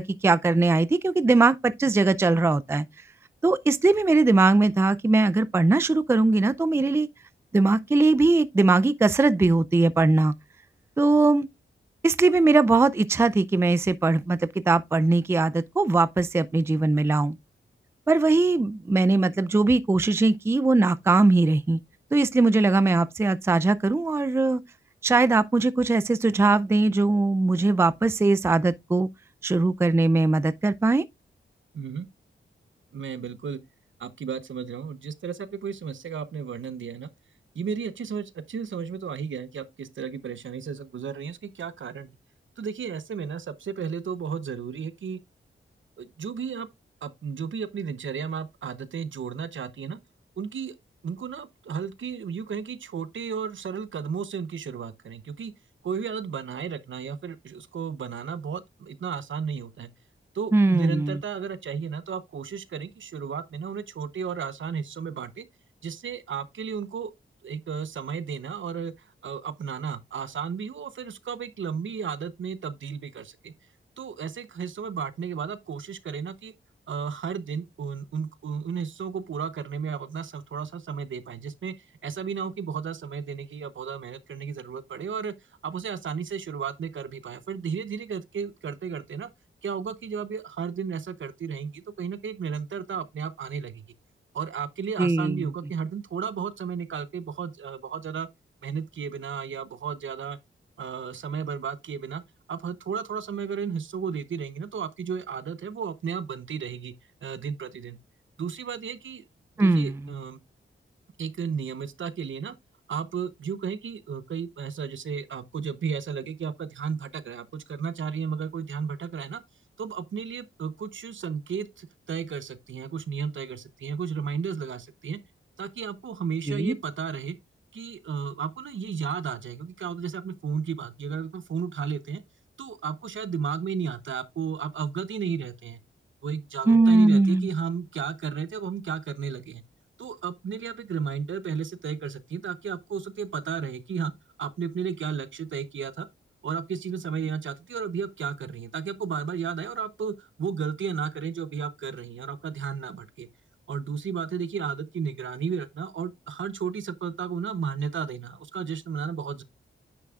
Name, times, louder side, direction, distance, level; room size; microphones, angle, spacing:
voice 1, 0.0-2.9 3.4-7.1 7.5-10.3 11.0-11.5 12.0-17.4 18.1-21.8 22.1-24.6 25.0-29.1 29.4-31.0 60.5-61.2 95.0-95.4 109.6-109.9 126.5-126.7 136.7-137.5, right 3 dB, 15° right, 0.3 m, -21 dB
voice 2, 31.7-32.1 32.9-33.6 34.0-37.1 37.5-42.1 42.6-45.2 46.0-46.7 47.0-50.0 50.4-50.7 51.0-55.5 55.8-59.9 60.3-65.5 65.8-67.1 67.4-73.5 74.0-76.5 76.9-85.3 85.6-89.3 89.6-93.8 94.3-98.3 98.6-100.4 100.8-102.2 102.5-106.9 107.2-108.0 108.4-109.2 109.6-110.4 111.2-112.6 112.9-119.4 119.8-125.2 125.6-127.4 127.7-132.2 132.6-135.8 136.2-139.6 140.0-144.1 144.4-146.1 146.4-153.3 153.7-159.4, right 6 dB, 75° right, 0.8 m, -33 dB
9.6 x 6.0 x 2.3 m
wide cardioid pair, 115°, 20 cm